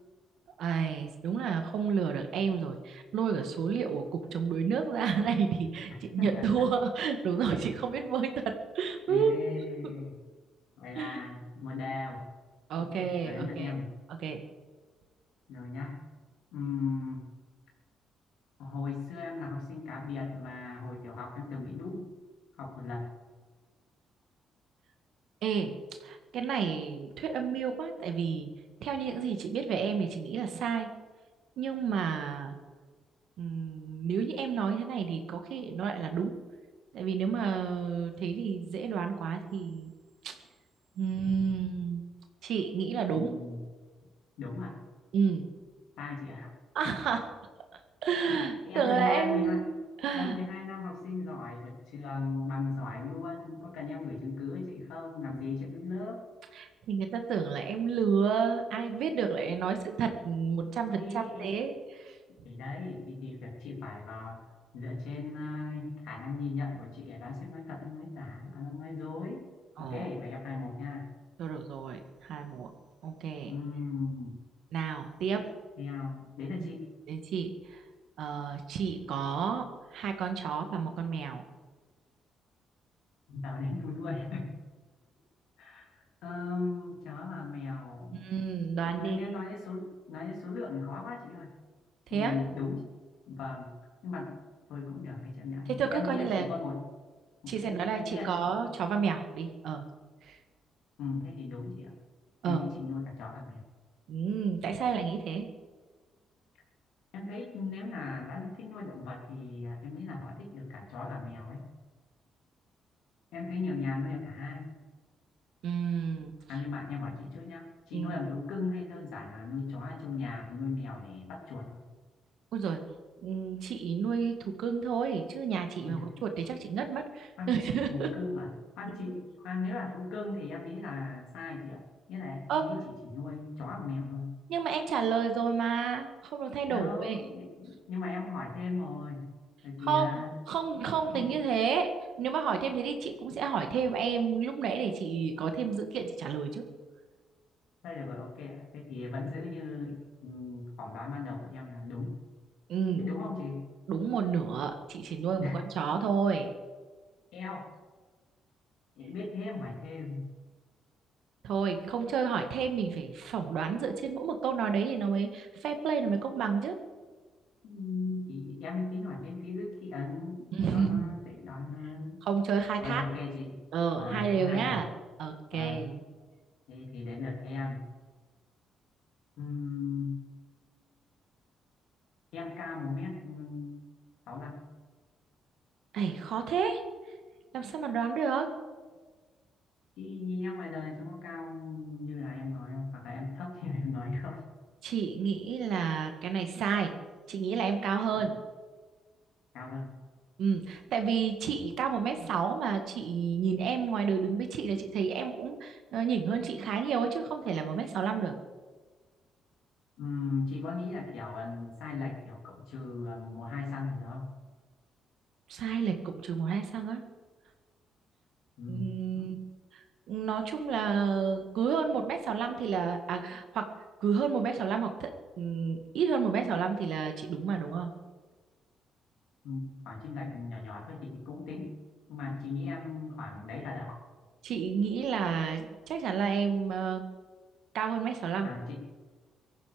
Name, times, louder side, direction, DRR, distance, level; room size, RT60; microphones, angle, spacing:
voice 1, 0.6-9.4 11.0-11.2 12.7-13.7 14.2-14.4 25.4-25.8 26.0-28.5 28.8-30.9 31.6-32.6 33.4-36.3 36.9-39.9 40.2-40.4 41.0-42.0 42.4-43.3 45.1-45.5 46.7-47.2 48.0-49.6 50.0-50.4 56.5-62.2 69.8-70.1 71.4-72.7 73.0-73.5 74.7-75.4 76.6-76.7 77.1-77.8 78.2-79.7 79.9-81.4 88.2-89.3 92.1-92.3 95.8-96.5 97.5-99.8 100.3-100.4 102.4-102.6 104.1-105.5 115.6-116.3 117.9-118.1 122.5-122.8 123.2-128.1 128.9-129.0 132.5-132.6 134.5-137.2 139.9-140.1 140.5-141.9 142.2-146.6 152.7-153.0 153.9-156.5 161.4-166.8 170.5-171.2 172.3-173.0 173.7-174.9 175.2-176.0 185.9-186.8 187.5-188.5 194.8-196.9 197.3-198.4 200.4-208.3 215.5-217.0 218.7-219.4 220.1-223.6 224.0-225.1 225.4-227.9 234.4-237.0 237.7-238.5, right 6 dB, 75° right, 6 dB, 1.9 m, -31 dB
voice 2, 5.9-6.6 9.1-10.2 10.8-12.2 12.8-13.9 15.5-16.0 16.5-17.3 18.6-22.1 22.6-23.1 43.1-43.6 44.4-44.8 46.0-46.5 48.3-49.6 50.1-56.2 61.0-61.5 62.4-64.4 64.7-69.5 69.8-71.1 73.5-74.4 75.4-75.5 75.8-76.9 83.3-84.5 85.6-88.2 88.8-91.5 92.1-92.9 93.3-93.7 94.0-94.3 94.7-96.8 97.4-98.6 101.0-101.9 102.5-103.6 107.1-111.6 113.3-114.7 116.5-121.8 125.9-126.2 127.4-127.5 127.9-128.5 128.8-131.8 132.1-134.3 136.7-139.3 139.6-140.3 141.1-141.3 147.8-152.2 153.0-153.6 155.4-155.6 157.3-157.7 159.0-160.3 167.6-172.2 172.8-173.6 173.9-174.8 175.5-175.9 176.7-177.8 179.4-180.2 182.3-183.8 184.3-184.6 190.0-194.4 198.1-198.2 199.5-199.9 210.0-214.3 218.6-218.9 219.1-219.3 229.4-231.7 232.1-234.0 238.4-238.8, left 4 dB, 85° left, -1 dB, 3.4 m, -37 dB
18.0 x 14.5 x 5.2 m, 1.4 s
cardioid pair, 90°, 0 cm